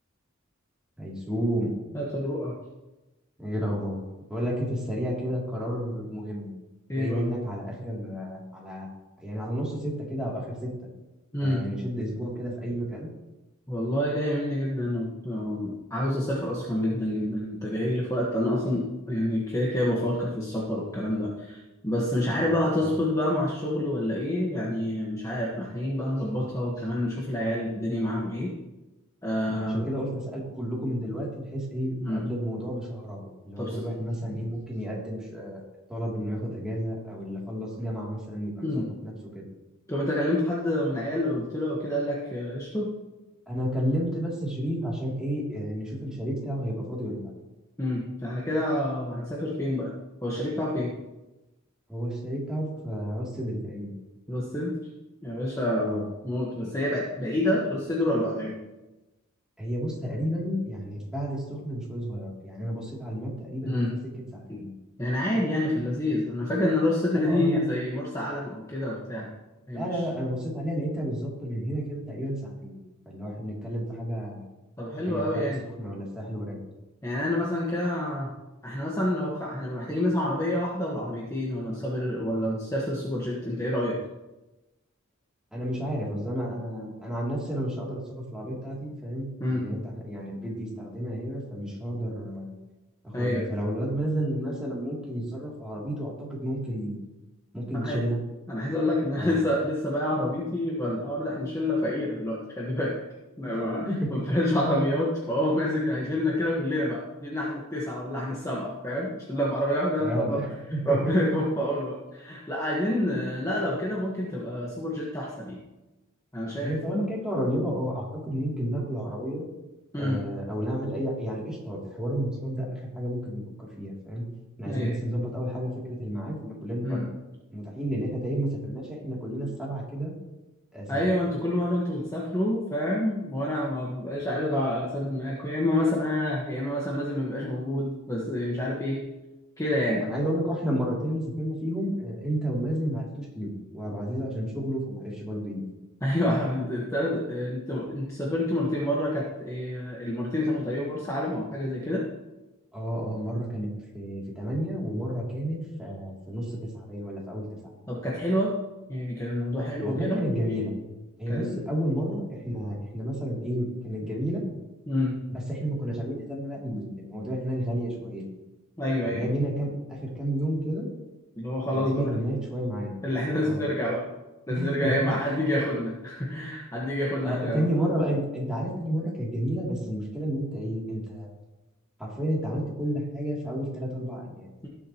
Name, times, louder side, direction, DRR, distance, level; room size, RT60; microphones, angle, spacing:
voice 1, 1.0-1.7 3.4-4.0 4.3-6.5 6.9-8.9 9.2-10.7 11.4-13.1 22.4-22.9 29.5-35.6 35.9-39.4 43.5-47.3 51.9-54.0 55.8-56.0 59.6-63.8 64.3-64.7 67.1-67.6 69.7-74.5 75.1-76.6 85.5-89.8 90.0-92.6 93.0-97.0 97.5-98.2 99.2-99.4 103.5-104.2 110.0-111.1 113.1-113.3 116.6-119.4 120.0-124.2 124.6-127.0 127.5-130.1 130.7-131.1 140.0-145.6 152.7-157.5 159.8-160.7 161.2-164.4 165.3-168.2 169.0-170.9 171.7-173.0 173.4-173.6 174.5-175.1 177.2-181.3 182.0-184.7, equal, 5° right, -5 dB, 3.0 m, -31 dB
voice 2, 1.9-2.5 6.9-7.2 11.3-11.6 13.7-28.5 29.2-29.9 32.0-32.2 33.6-33.8 38.6-38.9 39.9-42.9 47.8-49.9 50.2-50.9 54.3-54.7 55.2-58.5 63.7-63.9 64.5-64.6 65.0-69.3 69.7-70.0 74.8-75.6 77.0-78.3 78.6-84.0 89.4-89.6 93.1-93.4 97.7-98.0 98.5-103.0 103.4-110.4 110.8-115.6 116.3-116.7 119.9-120.2 124.6-124.9 126.8-127.0 130.9-139.0 139.6-140.0 146.0-152.0 157.9-158.5 158.9-160.7 161.3-161.6 164.9-165.1 168.8-169.3 171.4-172.1 173.0-174.0 174.5-177.8, left 1 dB, 15° left, -4 dB, 1.5 m, -28 dB
18.0 x 7.4 x 3.1 m, 1.0 s
head